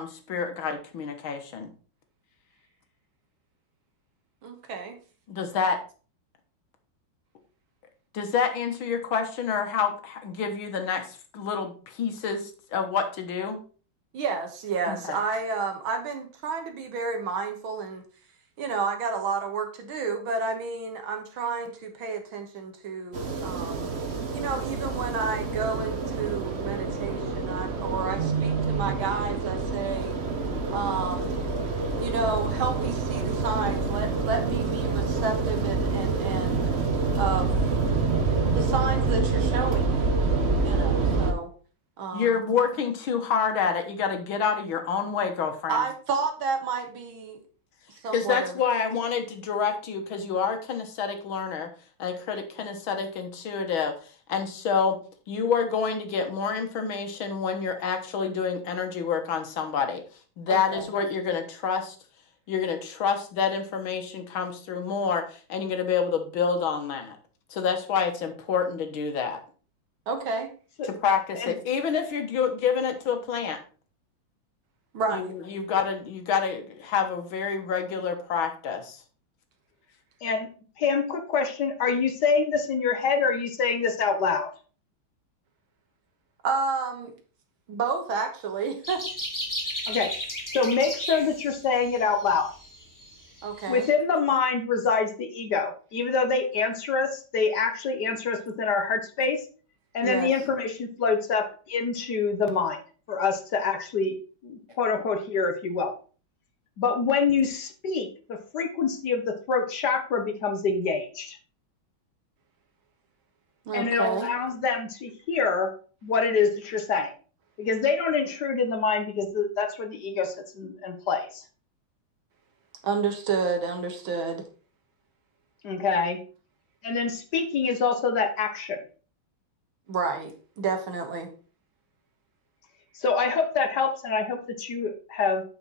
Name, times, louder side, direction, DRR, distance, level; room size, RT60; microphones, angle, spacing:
voice 1, 0.0-1.7 5.3-5.8 8.1-13.6 14.9-15.2 42.1-45.8 48.1-51.7 52.0-53.9 54.3-55.0 55.3-60.0 60.4-62.0 62.5-67.2 67.5-69.4 70.8-73.6 75.1-79.0, left 6 dB, 75° left, 6 dB, 2.0 m, -28 dB
voice 2, 4.4-5.0 14.1-18.0 18.6-23.9 24.3-30.2 30.7-31.3 32.0-36.7 37.2-37.6 38.5-40.1 40.6-41.5 42.0-42.4 45.7-47.4 48.0-48.5 60.5-60.9 70.1-70.5 74.9-75.4 86.4-87.1 87.7-89.0 93.4-93.9 100.0-100.3 113.7-114.3 122.8-124.4 129.9-131.3, right 5 dB, 80° right, 6 dB, 2.2 m, -30 dB
sound 1, 23.1-41.3, right 4 dB, 40° right, 1.0 m, -27 dB
voice 3, 80.8-84.5 89.9-90.1 90.5-92.5 93.7-99.4 99.9-102.8 103.1-104.1 104.4-105.9 106.8-111.4 113.7-115.7 116.0-117.1 117.6-121.4 125.6-126.2 126.8-128.8 133.0-135.4, left 5 dB, 60° left, 7 dB, 1.5 m, -26 dB
sound 2, 88.8-93.9, equal, 10° left, 1.8 m, -34 dB
8.7 x 6.1 x 4.1 m, 0.38 s
omnidirectional pair, 2.2 m